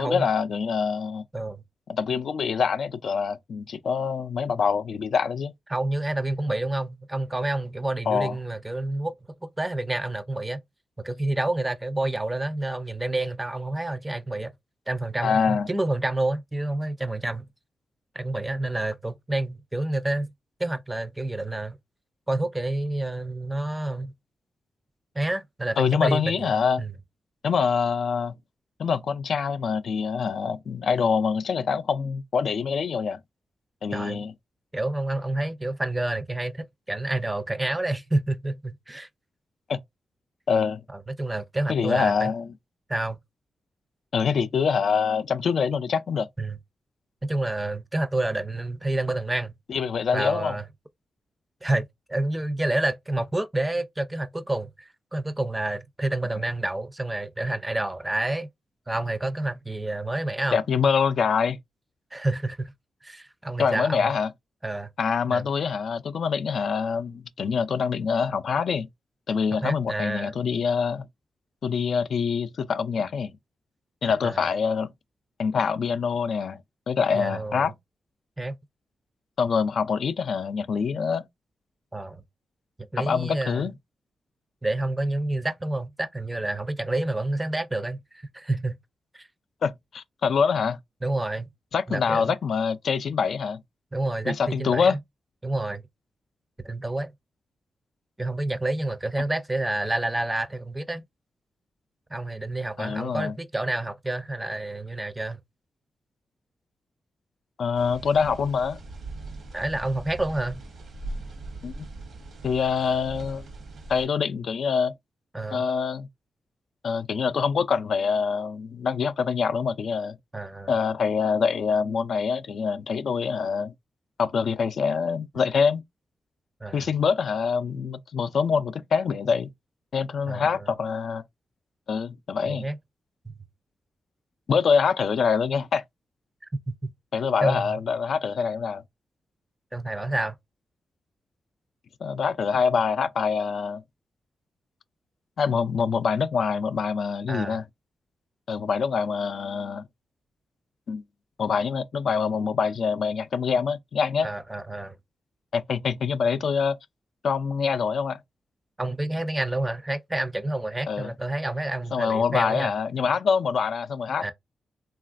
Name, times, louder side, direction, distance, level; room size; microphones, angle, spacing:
voice 1, 0.0-1.2 1.9-5.5 8.1-8.3 15.2-15.7 25.8-26.8 27.4-28.3 28.8-33.2 33.8-34.3 39.7-39.8 40.5-40.8 41.7-42.5 44.1-46.3 49.7-50.6 60.5-61.6 63.6-64.3 65.0-68.9 69.3-71.1 71.6-73.3 74.0-74.9 75.4-76.6 76.9-77.7 79.4-81.2 83.0-83.7 89.6-90.8 91.7-93.6 94.3-95.0 102.8-103.3 107.6-108.8 111.6-111.9 112.4-113.5 113.9-114.9 115.5-116.1 116.8-120.2 120.7-123.7 124.2-125.8 126.7-129.5 129.9-131.2 131.9-132.7 134.5-135.8 137.1-138.8 142.0-143.8 145.4-147.6 148.5-149.8 150.9-151.0 151.4-154.3 155.5-156.8 157.2-158.2 160.9-161.1 161.9-164.3, left 6 dB, 70° left, 0.3 m, -25 dB
voice 2, 5.7-9.1 9.4-10.6 11.0-14.5 14.9-17.4 18.2-20.3 20.6-21.7 22.3-24.1 25.2-26.5 26.8-26.9 33.9-34.2 34.7-39.1 40.9-42.3 42.9-43.2 46.4-46.6 47.2-49.5 50.1-50.6 51.6-58.5 58.9-60.6 62.1-62.7 63.0-64.1 64.6-64.9 65.3-65.4 69.6-70.3 74.2-74.5 77.1-77.7 78.4-78.6 81.9-82.2 82.9-83.7 84.6-88.8 89.1-89.3 91.0-91.5 91.9-92.2 93.9-95.0 95.4-95.8 96.6-97.1 98.2-101.0 102.1-105.4 109.5-110.6 115.3-115.7 120.3-120.7 126.6-126.9 130.3-130.7 132.5-132.8 133.3-133.4 136.7-136.9 137.4-137.8 139.7-140.4 147.3-147.6 154.2-155.0 158.8-162.7 164.2-164.3, right 2 dB, 15° right, 0.4 m, -29 dB
sound 1, 107.7-114.1, right 2 dB, 75° right, 0.9 m, -40 dB
3.1 x 2.4 x 2.4 m
cardioid pair, 90°, 0 cm